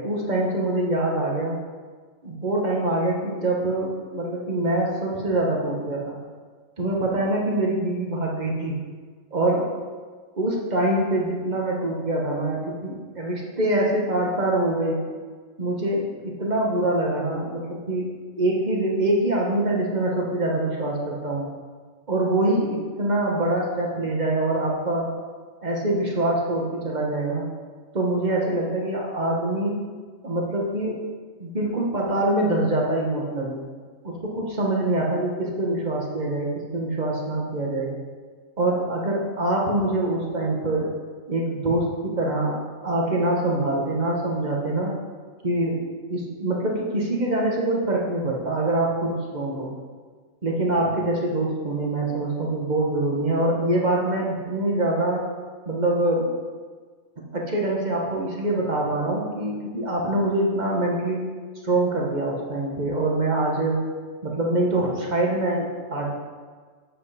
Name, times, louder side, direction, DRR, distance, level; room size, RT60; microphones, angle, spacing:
voice 1, 0.0-1.6 2.2-6.2 6.8-8.8 9.3-9.7 10.3-15.0 15.6-21.5 22.1-25.1 25.6-27.5 27.9-29.9 30.2-31.0 31.4-33.6 34.0-37.9 38.6-40.9 41.3-42.6 42.8-44.9 45.4-45.8 46.1-49.7 50.4-55.2 55.7-56.3 57.3-61.3 61.6-63.8 64.2-66.1, right 1 dB, 35° right, -2 dB, 1.2 m, -24 dB
7.6 x 5.7 x 4.1 m, 1.5 s
omnidirectional pair, 1.4 m